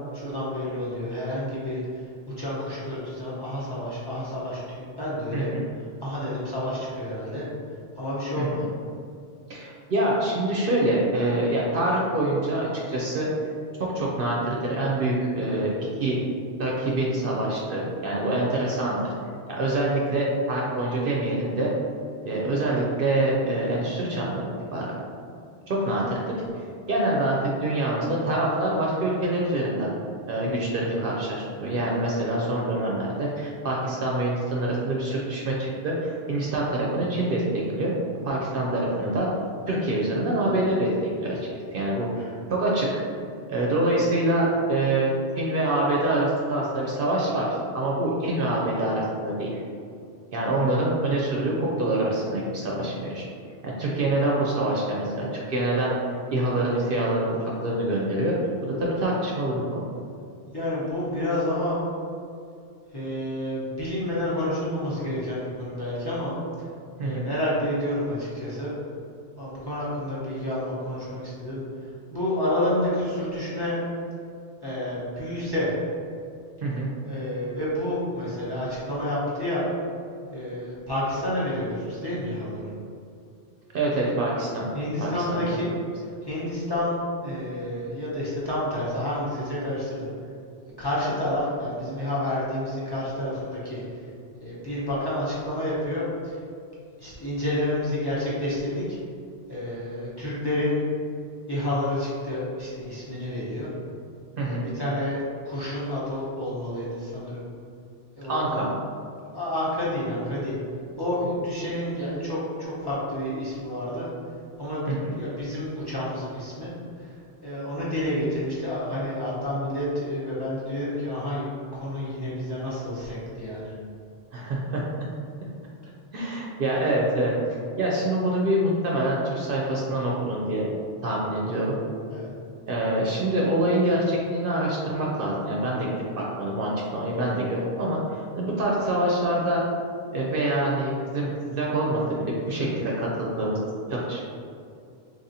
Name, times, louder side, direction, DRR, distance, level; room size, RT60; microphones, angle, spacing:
voice 1, 0.1-2.1 2.4-5.5 6.0-7.4 8.0-8.7 30.4-30.7 60.5-61.8 62.9-66.3 67.0-68.7 69.4-71.6 72.1-73.8 74.6-75.7 77.0-79.6 80.3-82.7 84.7-85.7 86.3-87.0 87.2-90.1 90.8-93.8 94.4-96.3 97.0-99.0 99.5-100.8 101.5-103.7 104.4-107.4 108.2-108.7 109.3-110.5 111.0-114.1 114.6-116.7 117.0-117.1 117.4-121.4 121.7-123.7 132.1-132.3, left 1 dB, 25° left, -8 dB, 0.8 m, -29 dB
voice 2, 5.3-5.6 8.4-8.5 9.5-13.3 13.8-15.7 16.0-16.2 16.6-19.1 19.5-21.7 22.3-24.9 25.7-26.4 26.9-29.9 30.3-35.9 36.3-37.9 38.2-39.3 39.7-40.9 41.2-43.0 43.5-45.1 45.4-49.6 50.3-53.2 53.6-55.9 56.3-57.4 57.6-58.3 58.6-59.9 67.0-67.3 76.6-76.9 83.7-84.7 85.0-85.4 104.4-104.6 108.3-108.7 114.9-115.0 124.3-124.8 126.1-130.7 131.0-131.8 132.7-135.9 136.2-139.6 140.1-143.6 143.9-144.2, right 1 dB, 60° right, -4 dB, 0.7 m, -25 dB
4.1 x 3.0 x 2.7 m, 2.5 s
omnidirectional pair, 1.2 m